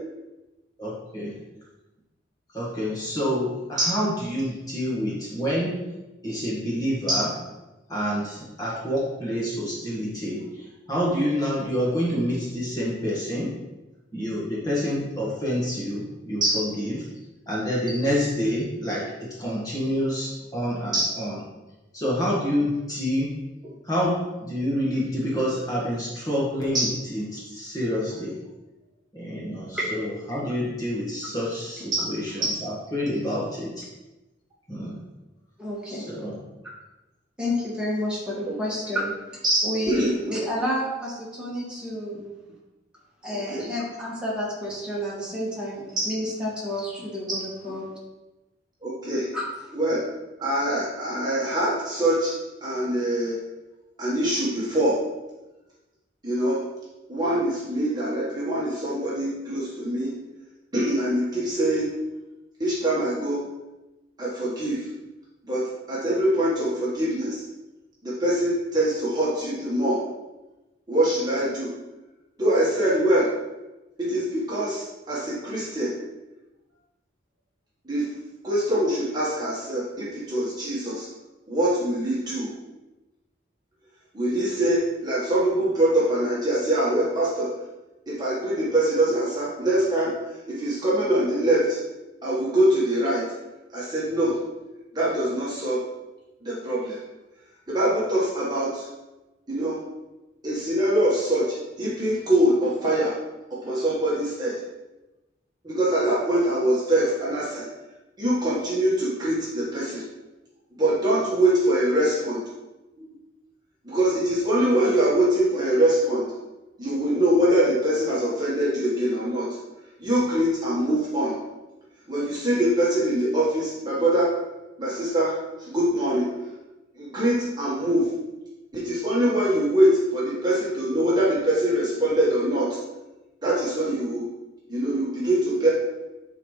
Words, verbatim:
Okay. Okay. So, how do you deal with when is a believer and at workplace hostility? How do you now? You are going to meet this same person. You the person offends you, you forgive, and then the next day, like it continues on and on. So how do you deal? How do you really deal? Because I've been struggling with it seriously. You know, so how do you deal with such situations? I've prayed about it. Mm. Okay. So Thank you very much for the question. We we allow Pastor Tony to uh, help answer that question at the same time minister to us through the word of God. Okay. Well, I I had such an uh, an issue before. You know, one is me directly, one is somebody close to me, and he keeps saying each time I go, I forgive, but at every point of forgiveness, the person tends to hurt you the more. What should I do? Though I said, well, it is because as a Christian, the question we should ask ourselves, if it was Jesus, what will he do? Will he say, like some people brought up an idea, say, ah, well, Pastor, if I greet the person, doesn't answer, next time, if he's coming on the left, I will go to the right. I said, no, that does not solve the problem. The Bible talks about, you know, a scenario of such, heaping coal of fire upon somebody's head. Because at that point, I was vexed, and I said, you continue to greet the person, but don't wait for a response. Because it is only when you are waiting for a response, you will know whether the person has offended you again or not. You greet and move on. When you see the person in the office, my brother, my sister, good morning. You greet and move. It is only when you wait for the person to know whether the person responded or not, that is when you, you know, you begin to bear.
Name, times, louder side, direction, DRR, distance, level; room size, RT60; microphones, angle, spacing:
voice 1, 0.8-1.3 2.5-5.8 6.2-7.3 7.9-13.5 14.1-17.1 17.5-21.4 21.9-23.3 23.8-28.4 29.1-33.8 34.7-35.0 35.9-36.4, equal, 20° left, -6 dB, 1.7 m, -28 dB
voice 2, 35.6-36.1 37.4-39.1 39.6-42.3 43.2-47.9 49.3-49.4, equal, 5° right, -7 dB, 2.0 m, -30 dB
voice 3, 48.8-49.3 49.7-50.0 50.4-52.3 52.6-53.4 54.0-55.0 56.2-56.6 57.1-60.1 60.7-61.9 62.6-63.4 64.2-64.9 65.5-67.4 68.0-70.0 70.9-71.7 72.4-73.3 74.0-75.9 77.8-78.1 78.4-81.1 81.5-82.5 84.1-87.5 88.1-90.1 90.5-91.8 92.2-93.2 93.7-94.4 94.9-95.8 96.4-97.0 97.7-98.9 99.5-99.8 100.4-103.1 103.5-104.5 105.6-107.7 108.2-110.0 110.8-112.4 113.0-113.1 113.8-116.3 116.8-119.5 120.0-121.3 122.1-124.3 124.8-125.3 125.6-126.3 127.0-128.1 128.7-132.7 133.4-134.2 134.7-135.7, right 1 dB, 20° right, -7 dB, 1.4 m, -23 dB
10.0 x 4.2 x 3.2 m, 1.1 s
head